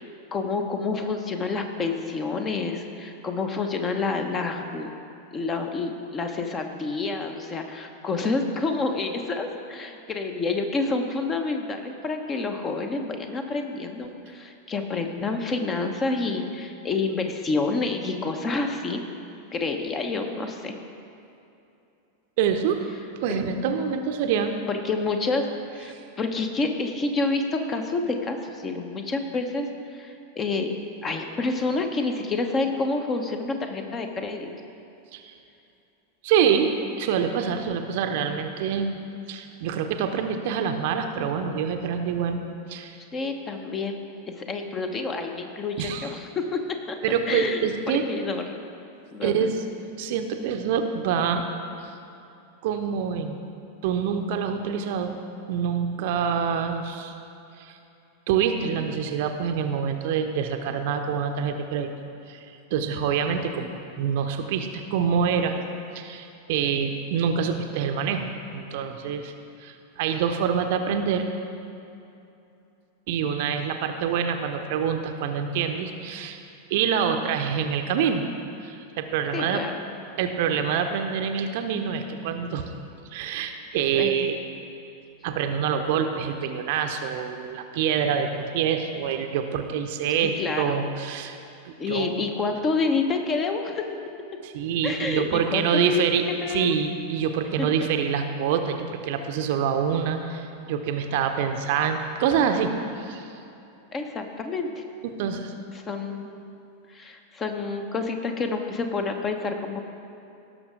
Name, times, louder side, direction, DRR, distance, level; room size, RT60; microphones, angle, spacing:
voice 1, 0.3-4.9 5.3-19.0 19.5-20.7 23.3-23.4 24.7-25.5 25.7-30.7 31.0-34.5 43.1-44.0 44.3-46.6 46.9-47.0 47.3-48.6 49.1-49.5 79.3-79.8 83.9-84.3 90.4-90.8 91.8-93.8 94.8-96.0 96.4-96.8 97.6-97.7 103.9-104.8 105.8-106.3 106.9-109.8, left 3 dB, 25° left, 5 dB, 1.0 m, -28 dB
voice 2, 22.4-22.8 23.2-24.5 25.9-26.0 35.1-35.3 36.2-39.0 39.3-42.4 42.7-43.0 45.8-46.1 47.0-48.0 49.2-49.6 50.0-51.4 51.8-51.9 52.6-53.4 53.8-55.2 55.5-57.1 57.6-57.8 58.3-61.9 62.3-65.5 65.9-69.3 69.6-71.3 73.1-76.4 76.7-78.2 78.6-79.6 80.2-82.7 83.1-84.4 85.2-91.4 91.6-92.1 94.4-103.3 105.2-105.5, right 7 dB, 50° right, 6 dB, 0.7 m, -26 dB
17.0 x 6.3 x 3.8 m, 2.7 s
figure-of-eight pair, 90°, 0 cm